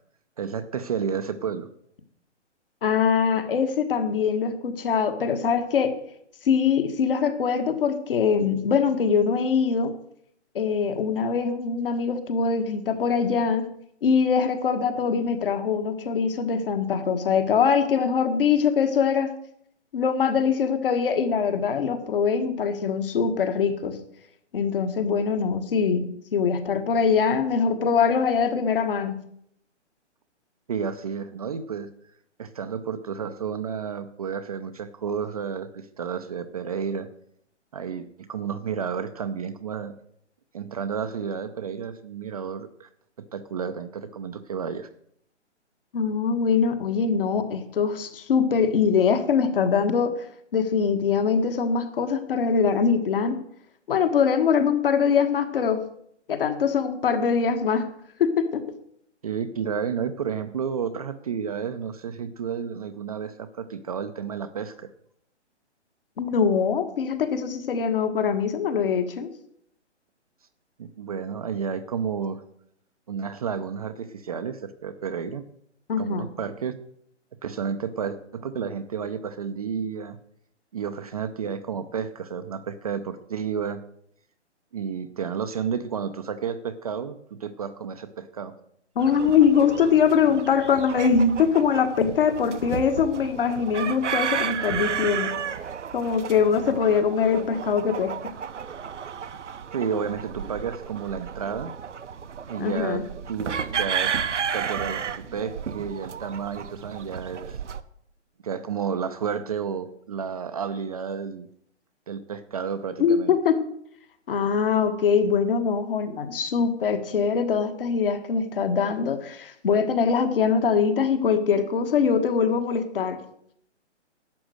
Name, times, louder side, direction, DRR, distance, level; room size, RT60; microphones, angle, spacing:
voice 1, 0.4-1.7 30.7-31.9 32.4-37.1 37.7-40.0 40.5-42.9 43.3-44.9 59.2-64.9 70.8-72.4 73.1-75.4 76.0-76.7 77.4-80.2 80.7-83.9 84.7-88.5 99.7-101.7 102.5-104.1 104.5-107.6 108.4-111.5 112.1-113.3, right 6 dB, 30° right, 9 dB, 0.5 m, -31 dB
voice 2, 2.8-5.9 6.4-9.9 10.5-13.7 14.0-19.3 19.9-24.0 24.5-29.2 45.9-50.1 50.5-53.4 53.9-55.8 56.3-57.9 58.2-58.6 66.2-69.3 75.9-76.3 88.9-95.3 95.9-98.1 102.6-103.0 113.0-113.6 114.3-123.2, left 6 dB, 50° left, 8 dB, 1.6 m, -23 dB
sound 1, 89.0-107.8, right 7 dB, 75° right, 0.9 m, -33 dB
11.5 x 7.7 x 6.4 m, 0.70 s
hypercardioid pair, 150°, 36 cm